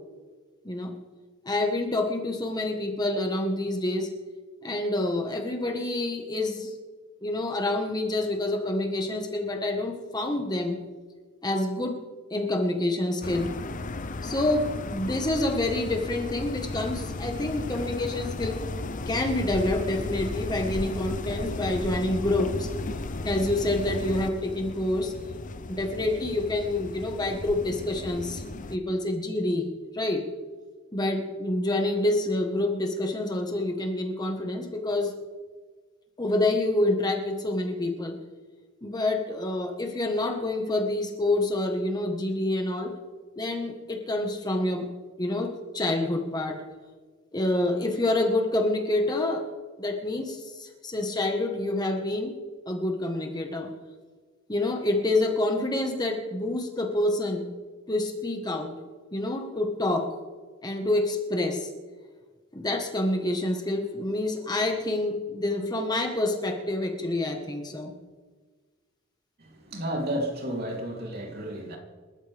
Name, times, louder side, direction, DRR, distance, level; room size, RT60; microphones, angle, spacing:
voice 1, 0.6-0.9 1.4-4.1 4.6-6.7 7.2-10.8 11.4-12.0 12.3-13.6 14.2-18.7 19.1-22.7 23.2-25.1 25.7-28.4 28.7-29.7 29.9-30.3 30.9-35.1 36.2-38.2 38.8-42.9 43.4-44.8 45.2-46.6 47.3-49.5 49.8-52.3 52.7-53.7 54.5-57.4 57.9-58.7 59.1-60.1 60.6-61.7 62.5-67.9, left 2 dB, 20° left, 2 dB, 1.5 m, -27 dB
sound 1, 13.2-28.8, left 2 dB, 40° left, 0.7 m, -35 dB
voice 2, 69.4-71.8, right 1 dB, 50° right, 0 dB, 3.3 m, -32 dB
28.5 x 13.5 x 3.6 m, 1.5 s
head